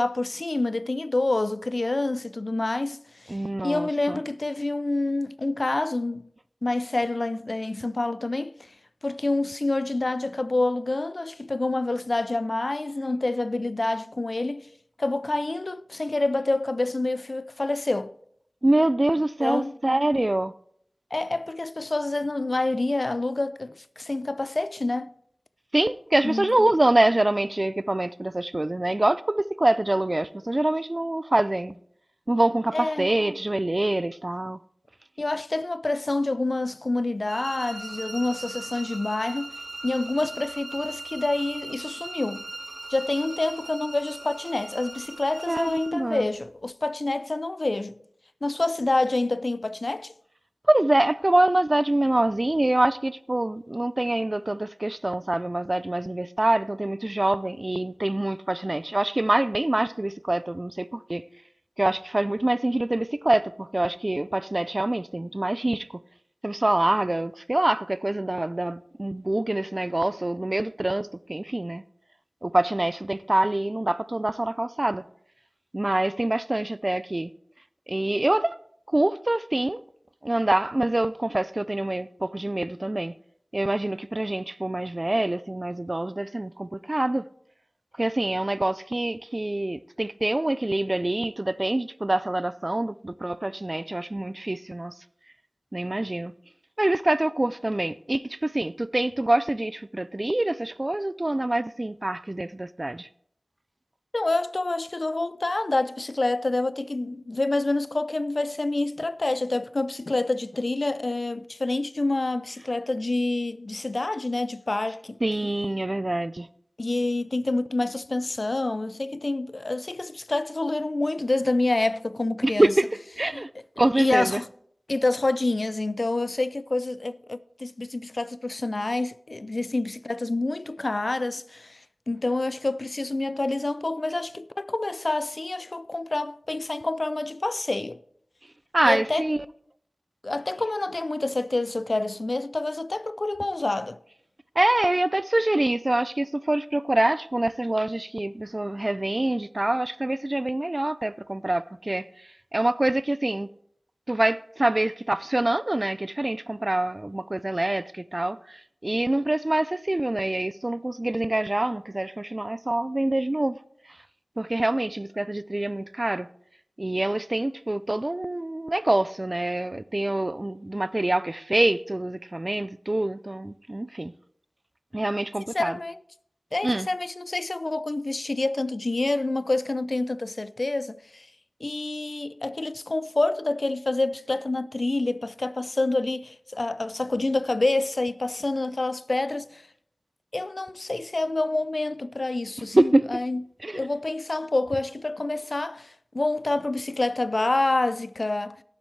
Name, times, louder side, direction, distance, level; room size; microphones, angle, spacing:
voice 1, 0.0-3.4 3.6-6.2 6.6-8.5 9.0-14.7 15.0-18.2 19.4-19.7 21.1-25.1 26.2-26.5 32.7-33.1 35.2-39.5 39.8-42.4 42.9-48.0 48.4-50.1 104.1-115.2 116.8-122.7 123.3-123.4 124.0-124.4 124.9-131.8 132.1-138.0 138.9-139.2 140.2-144.0 175.5-176.0 176.5-181.3 181.6-189.6 190.3-193.4 193.7-198.6, left 2 dB, 65° left, 0.4 m, -27 dB
voice 2, 3.3-4.2 18.6-20.5 25.7-31.8 32.3-34.6 45.5-46.3 50.7-61.2 61.8-66.0 66.4-71.8 72.4-75.0 75.7-77.3 77.9-78.6 78.9-79.8 80.2-83.1 83.5-87.2 88.0-94.9 95.7-96.3 96.8-103.1 115.2-116.5 122.4-122.9 123.2-123.5 123.8-124.4 138.7-139.4 144.6-152.1 152.5-153.5 154.1-163.6 164.4-166.3 166.8-174.1 174.9-175.8 176.6-176.9 192.6-193.1 193.6-193.8, right 1 dB, 40° right, 0.4 m, -25 dB
sound 1, 37.3-46.0, right 2 dB, 75° right, 4.0 m, -39 dB
17.5 x 7.4 x 3.3 m
wide cardioid pair, 55°, 0 cm